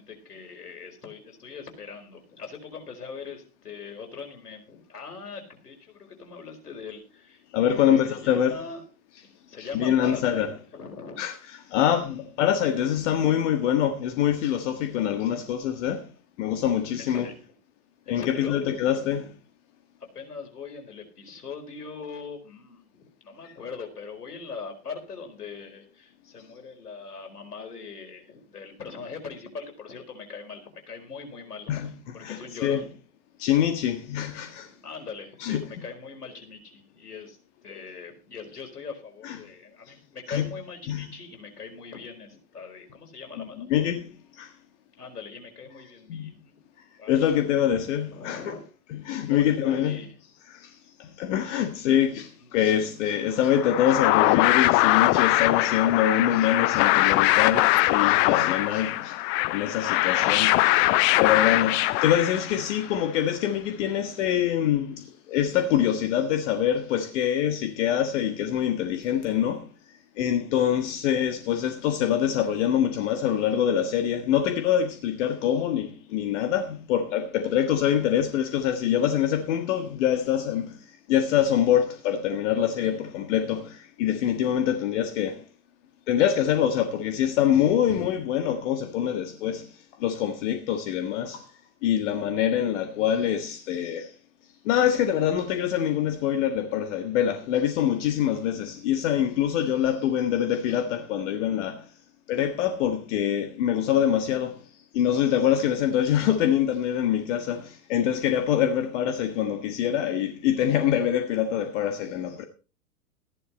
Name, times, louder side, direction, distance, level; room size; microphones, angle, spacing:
voice 1, 0.0-8.8 9.5-11.2 17.0-17.4 18.1-18.6 20.0-32.9 34.4-37.4 37.6-43.7 45.0-46.6 47.0-47.5 48.1-48.7 49.3-50.1 52.4-52.5, left 5 dB, 80° left, 4.5 m, -41 dB
voice 2, 7.5-8.6 9.6-10.5 11.2-11.3 11.7-16.1 16.4-17.3 18.1-19.3 31.7-32.8 33.4-34.7 35.4-35.7 39.2-39.4 40.3-40.5 40.9-41.1 43.4-44.5 46.1-46.3 47.1-48.6 48.9-50.0 50.5-59.2 59.5-60.8 61.2-69.7 70.2-85.4 86.1-91.5 91.8-94.1 94.6-101.9 102.3-112.4, left 10 dB, 50° left, 1.7 m, -25 dB
sound 1, 53.5-62.8, left 19 dB, 25° left, 0.5 m, -22 dB
14.5 x 11.0 x 4.2 m
hypercardioid pair, 105°, 46 cm